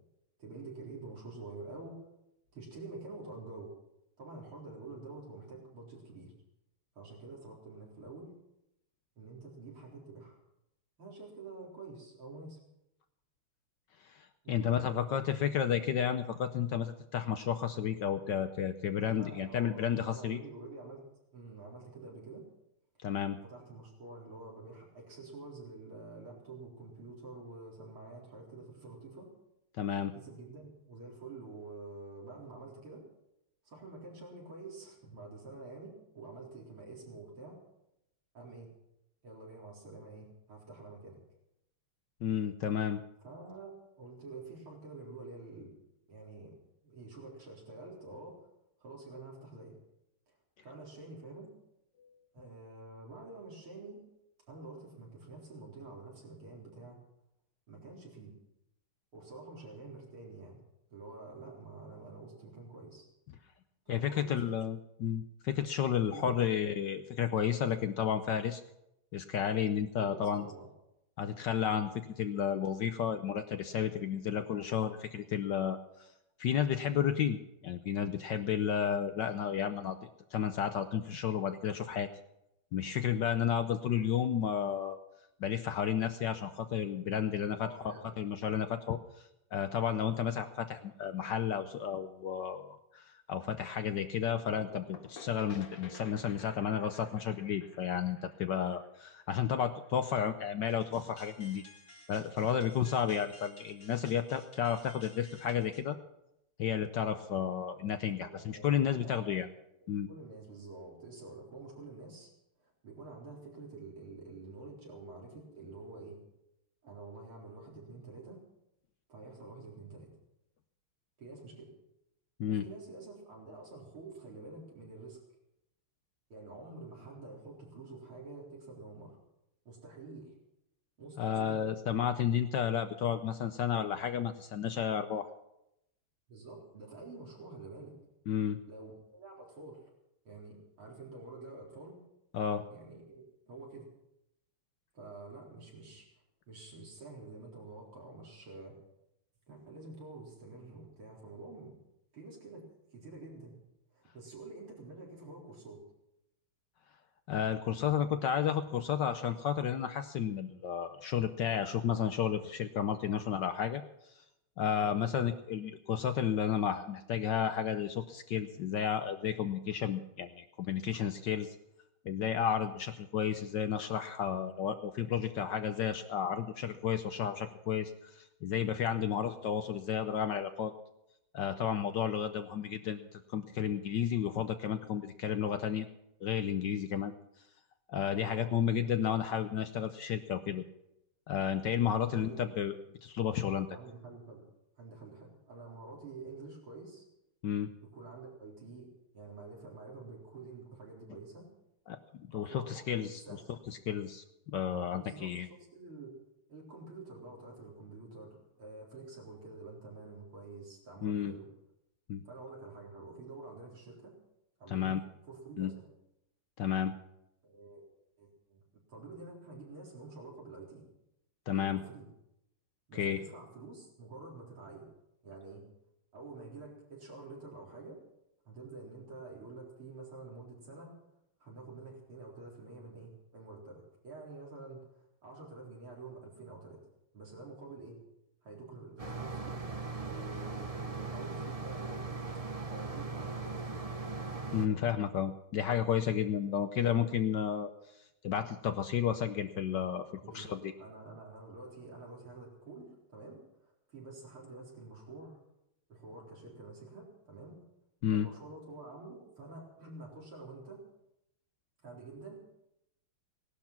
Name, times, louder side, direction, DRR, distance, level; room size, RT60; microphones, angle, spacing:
voice 1, 0.4-2.0 2.5-3.7 4.2-6.3 7.0-8.3 9.2-10.4 11.0-12.6 14.4-15.0 19.0-21.0 21.3-22.4 23.4-29.3 30.1-33.0 33.6-37.6 38.3-38.7 39.2-41.2 43.2-43.7 44.0-45.7 46.1-46.6 46.8-48.5 48.8-49.8 50.6-51.5 52.3-54.0 54.5-57.0 57.7-58.3 59.1-60.6 60.9-63.0 63.9-64.5 66.0-66.3 70.0-70.7 87.6-88.1 108.2-109.4 109.8-112.3 112.8-116.2 116.8-118.4 119.1-120.1 121.2-121.7 122.5-125.2 126.3-129.2 129.6-130.3 131.0-131.7 136.3-138.0 138.7-139.8 140.2-142.0 142.7-143.9 144.9-146.0 146.5-148.8 149.5-151.8 152.1-152.6 152.9-153.6 153.9-155.8 164.8-165.3 178.9-179.1 188.3-188.6 192.0-192.4 193.7-194.5 194.8-197.0 197.8-201.5 202.3-203.4 204.9-206.2 206.5-211.5 212.2-214.1 214.6-215.0 215.3-215.7 217.4-217.8 218.2-218.6 218.9-220.8 221.5-222.1 222.9-224.9 225.2-225.6 226.1-228.0 228.5-230.9 231.4-234.9 235.2-236.8 237.1-238.0 238.4-239.6 240.0-242.1 242.7-243.9 244.7-244.9 250.2-255.4 255.9-257.6 258.1-260.8 261.8-262.4, right 3 dB, 70° right, -2 dB, 4.9 m, -48 dB
voice 2, 14.1-20.4 23.0-23.4 29.8-30.1 42.2-43.0 63.9-68.6 69.1-70.5 71.2-75.8 76.4-77.4 77.6-80.0 80.3-82.1 82.7-85.0 85.4-101.6 102.1-106.0 106.6-109.5 109.9-110.1 122.4-122.6 131.2-135.3 138.3-138.6 142.3-142.6 157.3-163.8 164.6-171.6 172.0-180.7 181.3-185.9 186.2-187.1 187.9-190.6 191.3-192.8 193.0-193.7 197.4-197.7 201.9-203.2 203.5-205.5 211.0-211.3 212.1-212.2 214.7-215.0 215.6-215.7 216.6-216.9 221.5-221.8 222.9-223.2 244.5-247.7 248.2-250.1 250.3-250.7 258.0-258.3, left 9 dB, 65° left, 9 dB, 1.2 m, -32 dB
sound 1, 94.3-99.9, left 5 dB, 45° left, 1.5 m, -52 dB
sound 2, 100.7-105.8, left 3 dB, 25° left, 2.1 m, -56 dB
sound 3, 239.0-244.7, right 3 dB, 25° right, 0.8 m, -39 dB
17.5 x 12.0 x 5.9 m, 0.82 s
omnidirectional pair, 2.4 m